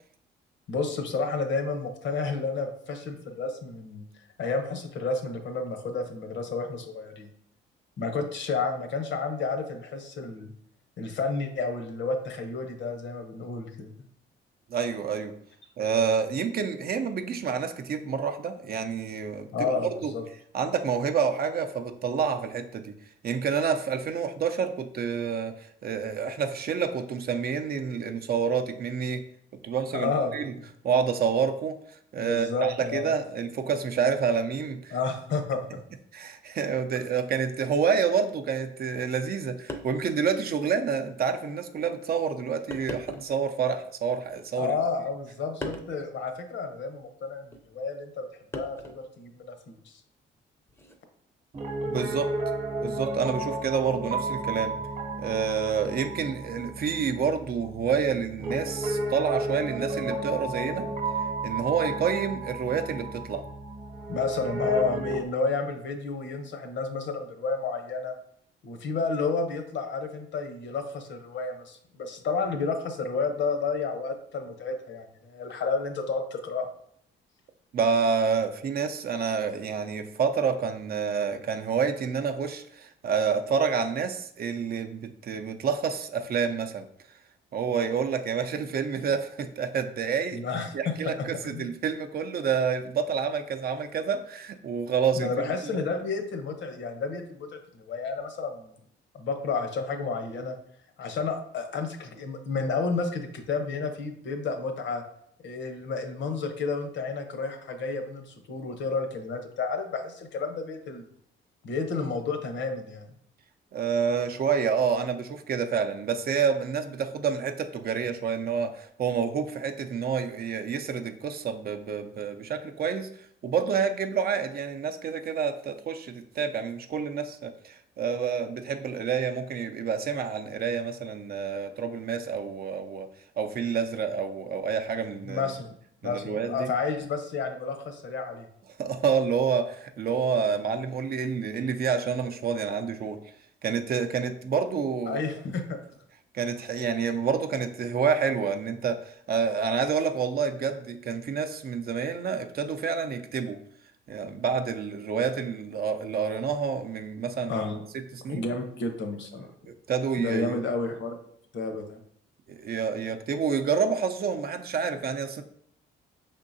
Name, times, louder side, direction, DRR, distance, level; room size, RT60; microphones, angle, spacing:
voice 1, 0.7-4.0 4.4-7.3 8.0-10.5 11.0-13.9 19.5-20.2 29.9-30.3 32.2-33.1 34.9-35.7 44.5-48.3 48.5-49.9 64.1-68.1 68.6-76.7 90.3-91.7 95.1-98.8 99.1-100.6 101.0-105.0 105.4-111.1 111.6-113.1 135.2-135.7 136.0-138.5 145.1-145.8 157.5-157.8 158.3-159.5 160.2-161.2 161.5-162.0, left 4 dB, 70° left, 6 dB, 0.8 m, -31 dB
voice 2, 14.7-15.3 15.8-20.1 20.5-22.9 23.2-29.2 29.6-30.5 30.8-35.0 36.1-44.7 51.8-52.3 52.8-54.8 55.2-60.9 61.4-63.4 77.7-86.9 87.5-90.4 90.7-95.7 113.7-123.1 123.4-133.1 133.4-135.4 136.0-136.7 138.8-143.2 143.6-145.2 146.3-153.6 154.1-157.6 158.1-158.5 159.7-160.6 162.5-165.4, right 6 dB, 50° right, 7 dB, 0.5 m, -28 dB
sound 1, 38.0-38.2 39.3-39.4 39.7-40.2 40.7-40.8 41.8-42.0 42.7-43.4 44.3-44.9 45.6-46.0 47.5-47.7 48.5-49.1 50.7-51.0, left 1 dB, 10° left, 0.5 m, -40 dB
Piano, 51.5-65.2, right 2 dB, 35° right, 0.9 m, -33 dB
5.4 x 3.6 x 2.7 m, 0.67 s
cardioid pair, 90°, 20 cm